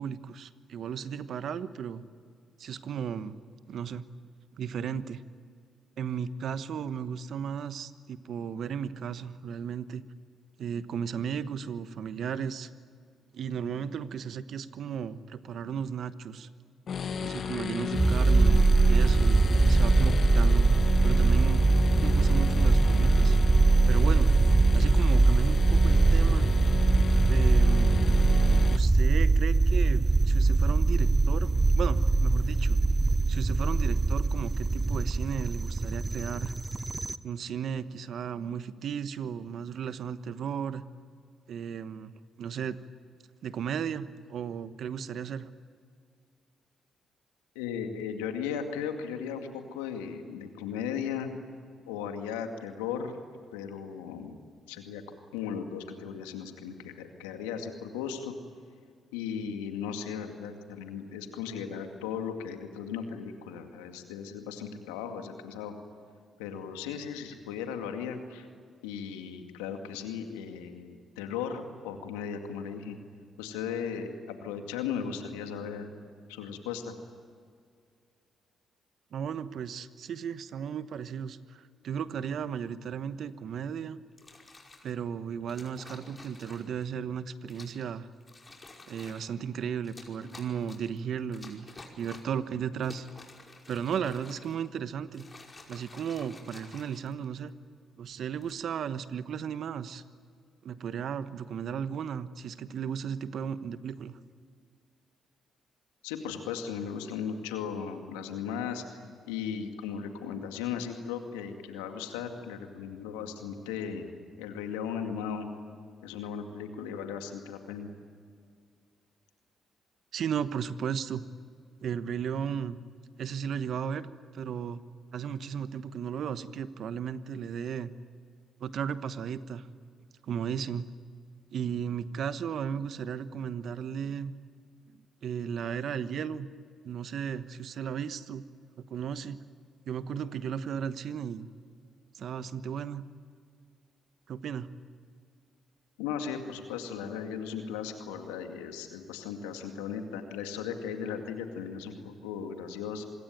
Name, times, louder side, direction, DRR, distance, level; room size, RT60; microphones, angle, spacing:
voice 1, 0.0-2.0 2.6-3.4 3.7-4.0 4.6-5.2 6.0-10.0 10.6-12.7 13.3-16.5 17.2-20.7 21.0-21.7 22.0-23.4 23.9-24.3 24.7-26.5 27.3-28.0 28.7-31.5 31.8-32.8 33.3-36.5 37.2-40.8 41.5-42.8 43.4-45.5 79.1-84.0 84.8-88.1 88.9-91.7 92.0-93.1 93.7-95.2 95.7-97.5 98.0-100.0 100.6-104.1 120.1-121.2 121.8-122.8 123.2-124.1 124.3-124.8 125.1-127.9 128.6-129.7 130.2-130.9 131.5-134.3 135.2-136.5 136.8-138.4 138.9-139.4 139.9-141.5 142.1-143.1 144.3-144.7, right 7 dB, 65° right, 13 dB, 1.1 m, -35 dB
sound 1, 16.9-28.8, left 6 dB, 55° left, 1.2 m, -34 dB
sound 2, 17.9-37.2, right 3 dB, 25° right, 0.9 m, -22 dB
voice 2, 47.6-51.3 51.9-53.2 53.5-54.3 54.7-55.0 55.3-58.4 59.1-65.7 66.4-68.5 68.8-73.0 73.4-75.9 76.3-76.9 106.0-108.8 109.3-114.0 114.4-115.5 116.0-117.9 146.0-153.1, left 7 dB, 90° left, 5 dB, 2.2 m, -36 dB
sound 3, 84.2-84.9 85.5-86.8 87.5-87.9 88.2-89.3 89.8-91.0 91.3-92.4 92.8-94.7 95.1-97.5 98.2-98.6, left 3 dB, 30° left, 5.2 m, -50 dB
26.0 x 21.5 x 9.3 m, 2.2 s
hypercardioid pair, 50°, 0 cm